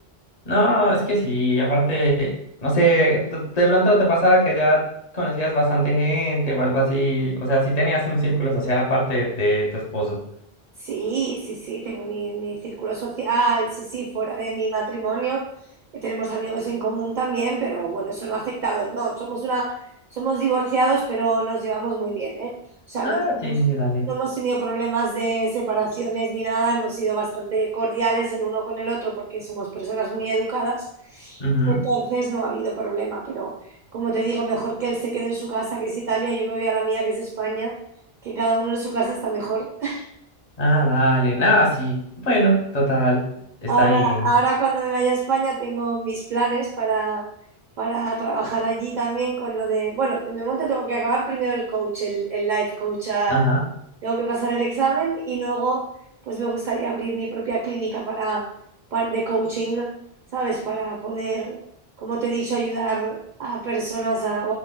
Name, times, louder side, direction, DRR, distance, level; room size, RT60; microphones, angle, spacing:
voice 1, 0.5-4.9 5.1-10.2 23.0-24.1 31.4-31.8 40.6-42.0 42.2-43.2 43.6-44.3 53.3-53.6, right 1 dB, 45° left, -3 dB, 0.9 m, -20 dB
voice 2, 10.8-15.5 15.9-19.8 20.1-22.5 22.9-23.6 24.1-31.4 31.7-33.5 33.9-37.8 38.2-40.1 43.7-47.3 47.8-53.5 54.0-55.9 56.3-58.5 58.9-60.0 60.3-61.6 62.0-64.5, right 4 dB, 55° right, -2 dB, 0.7 m, -25 dB
3.0 x 2.1 x 3.5 m, 0.73 s
omnidirectional pair, 1.0 m